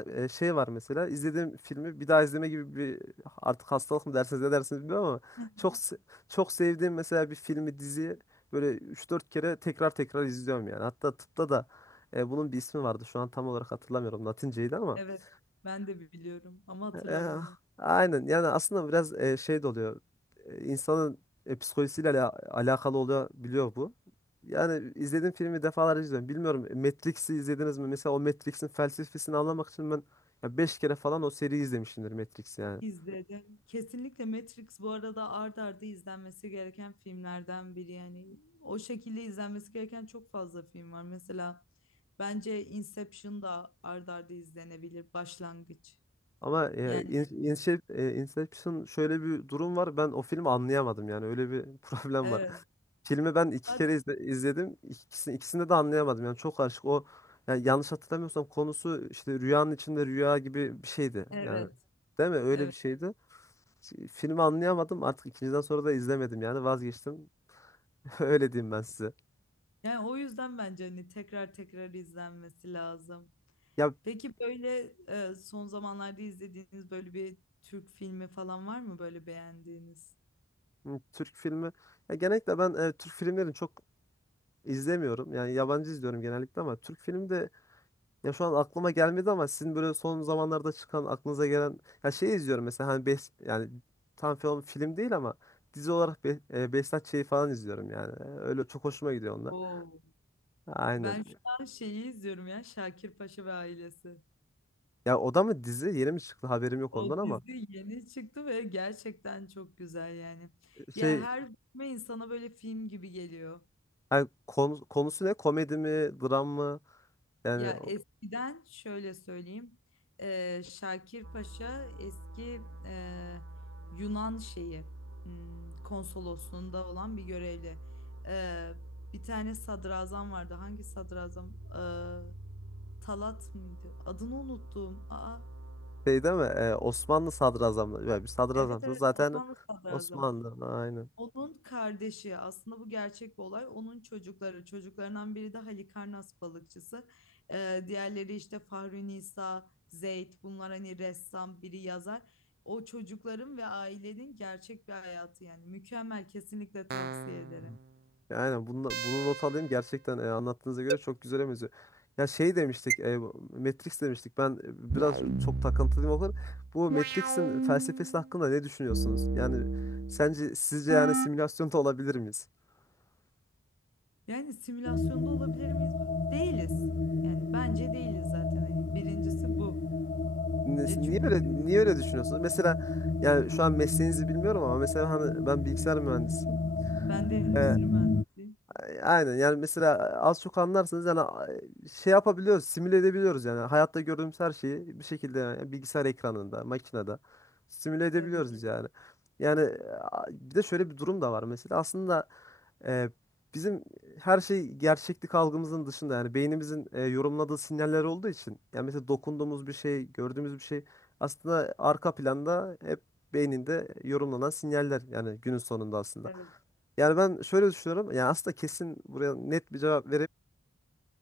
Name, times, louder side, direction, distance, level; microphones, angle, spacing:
voice 1, 0.0-3.1 3.4-8.2 8.5-11.8 12.1-15.0 17.1-17.5 17.8-20.0 20.4-21.2 21.5-23.9 24.4-30.0 30.4-32.8 46.4-52.4 53.1-57.2 57.5-61.7 62.2-63.1 63.8-65.2 65.4-67.3 68.0-69.1 73.8-73.9 80.8-81.7 82.1-83.7 84.7-87.5 88.2-91.8 92.0-93.8 94.2-95.3 95.8-99.5 100.7-101.1 105.1-107.4 110.8-111.2 114.1-116.8 117.4-117.7 136.1-139.4 139.9-141.1 157.7-157.8 158.3-161.9 162.2-169.7 170.1-172.4 180.7-186.6 186.9-187.1 187.5-187.8 188.8-197.2 197.8-199.1 199.4-202.6 202.8-203.1 203.5-210.8 211.2-213.0 213.3-216.3 217.0-220.3, left 1 dB, 15° left, 1.8 m, -30 dB
voice 2, 5.4-5.7 14.9-15.2 15.6-17.6 32.8-41.6 42.2-45.9 46.9-47.1 52.2-52.5 53.7-53.9 61.3-61.7 62.5-62.7 69.8-73.3 74.1-77.4 77.6-80.0 99.5-100.0 101.0-104.2 106.9-113.6 117.6-119.8 120.2-123.4 123.9-124.9 125.2-127.8 128.2-128.8 129.1-132.3 133.0-135.5 138.5-140.2 141.2-152.3 152.7-157.8 174.3-176.8 177.2-179.8 180.8-181.2 187.1-188.1 188.4-188.6 198.2-198.4 216.2-216.5, left 2 dB, 90° left, 6.2 m, -39 dB
sound 1, 121.2-138.7, right 1 dB, 85° right, 2.1 m, -46 dB
sound 2, 156.9-157.6 158.9-159.7 160.9-161.0 162.9-163.0 164.9-168.3 168.9-170.3 170.9-171.3, right 4 dB, 50° right, 0.5 m, -31 dB
sound 3, 174.9-188.2, left 3 dB, 40° left, 0.4 m, -31 dB
head